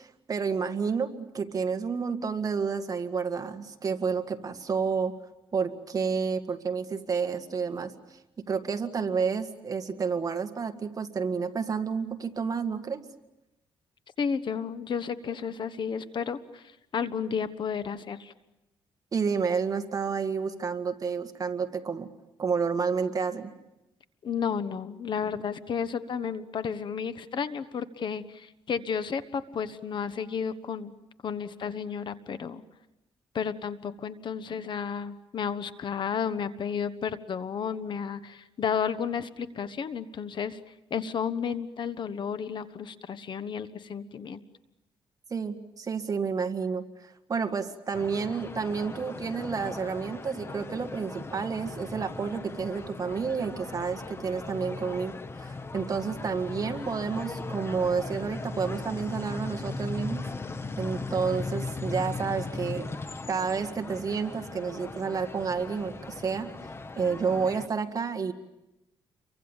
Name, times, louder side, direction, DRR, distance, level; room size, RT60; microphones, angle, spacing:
voice 1, 0.0-5.1 5.5-8.2 8.5-13.0 19.1-22.1 22.4-23.5 45.3-55.1 55.4-60.2 60.8-62.9 63.3-66.5 67.0-68.3, right 5 dB, 40° right, 7 dB, 1.9 m, -30 dB
voice 2, 14.2-18.3 24.2-30.9 31.2-32.6 33.3-40.6 40.9-44.4, left 6 dB, 55° left, 13 dB, 1.3 m, -32 dB
sound 1, 47.9-67.7, left 3 dB, 25° left, 1.4 m, -38 dB
29.5 x 24.0 x 7.3 m, 0.93 s
cardioid pair, 105°, 10 cm